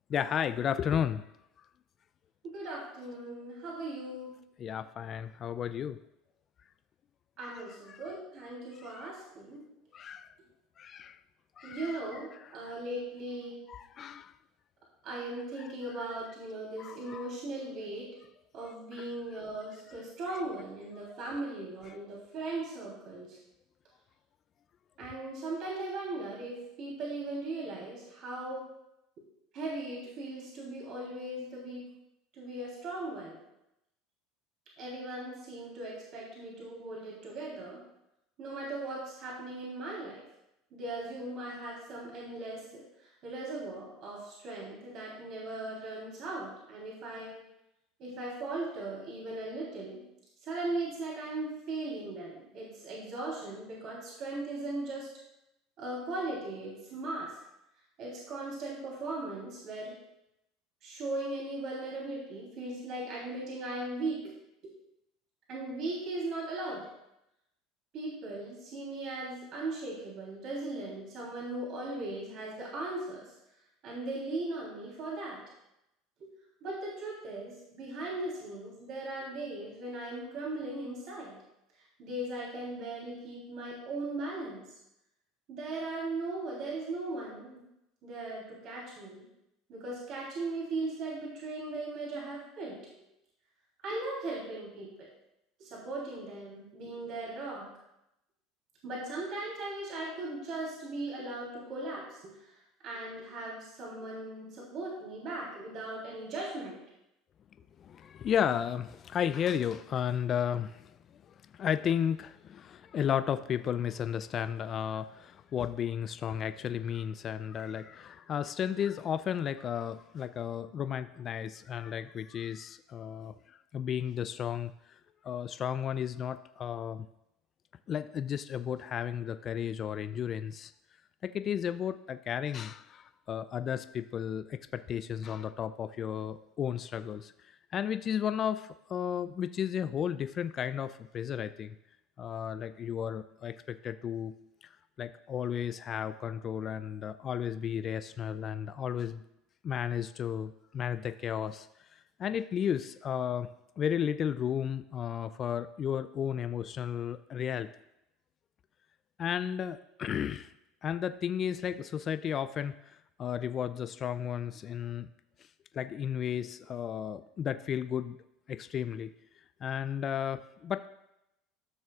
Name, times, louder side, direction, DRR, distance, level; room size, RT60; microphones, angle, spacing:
voice 1, 0.1-1.2 4.6-6.0 7.9-8.0 8.8-9.1 9.9-10.3 10.8-11.2 11.6-12.0 13.7-14.3 16.8-17.3 19.0-19.1 107.8-110.9 111.5-123.3 123.7-124.7 125.2-127.1 127.9-130.7 131.2-137.3 137.7-141.7 142.2-144.3 145.0-149.2 149.6-151.7 152.2-153.5 153.8-157.7 159.2-160.5 160.8-162.7 163.2-165.1 165.7-168.1 168.5-169.1 169.6-170.9, left 8 dB, 40° left, 11 dB, 0.4 m, -33 dB
voice 2, 2.5-4.3 7.4-9.6 11.6-13.6 15.0-18.1 18.5-23.4 25.0-28.6 29.5-31.9 32.3-33.4 34.8-37.8 38.4-40.2 40.7-47.4 48.0-50.0 50.4-55.1 55.8-57.3 58.0-60.0 60.8-64.3 65.5-66.8 67.9-73.3 73.8-75.4 76.6-81.4 82.0-84.6 85.5-87.6 88.0-89.2 89.7-92.8 93.8-95.1 95.6-97.7 98.8-102.5 102.8-106.8, right 2 dB, 55° right, -4 dB, 3.3 m, -38 dB
14.0 x 6.3 x 2.4 m, 0.85 s
supercardioid pair, 100°, 0 cm